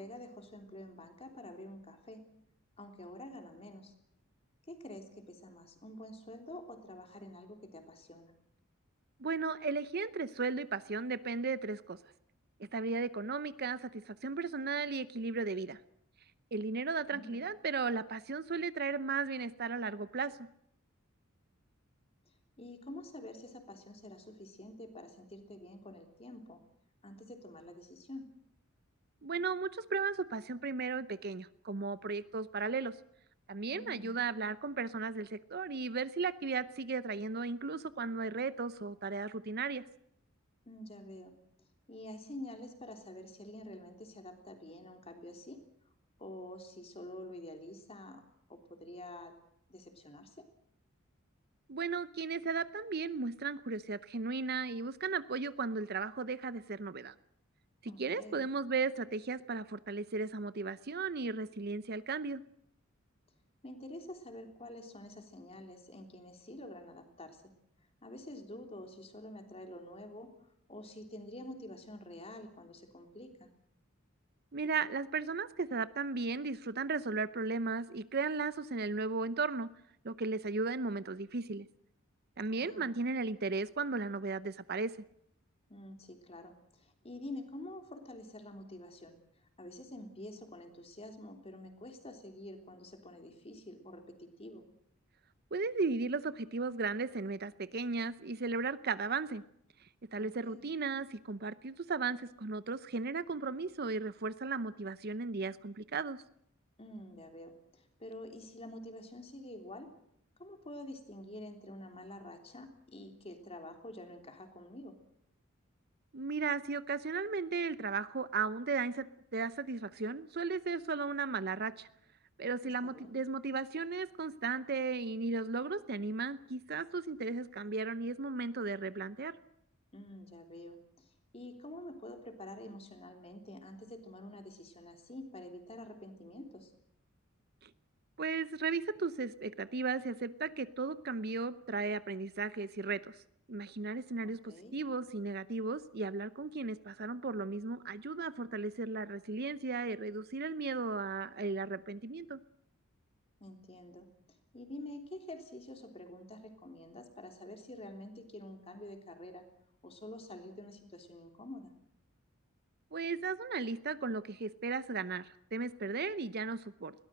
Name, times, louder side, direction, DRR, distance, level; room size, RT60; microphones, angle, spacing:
voice 1, 0.0-2.2 2.8-3.9 4.7-8.3 17.1-17.4 22.6-26.6 27.0-28.3 33.7-34.1 40.6-41.3 41.9-45.6 46.2-48.2 48.5-49.3 49.7-50.4 57.9-58.5 63.6-67.5 68.0-70.3 70.7-73.5 82.4-82.9 85.7-89.2 89.6-94.7 100.2-100.7 106.8-109.9 110.4-115.0 122.8-123.1 129.9-131.1 131.3-136.7 144.2-144.7 153.4-154.1 154.5-159.4 159.8-161.7, left 1 dB, 30° left, 5 dB, 3.4 m, -48 dB
voice 2, 9.2-12.0 12.6-15.8 16.5-20.3 29.2-32.9 33.5-39.8 51.7-57.1 57.8-62.4 74.5-79.7 80.0-81.7 82.4-84.9 95.5-99.4 100.1-106.2 116.1-119.1 119.3-121.9 122.4-129.3 137.6-137.7 138.2-143.2 143.5-152.4 162.9-166.9, right 4 dB, 50° right, 15 dB, 0.8 m, -35 dB
21.5 x 18.0 x 7.8 m, 0.72 s
head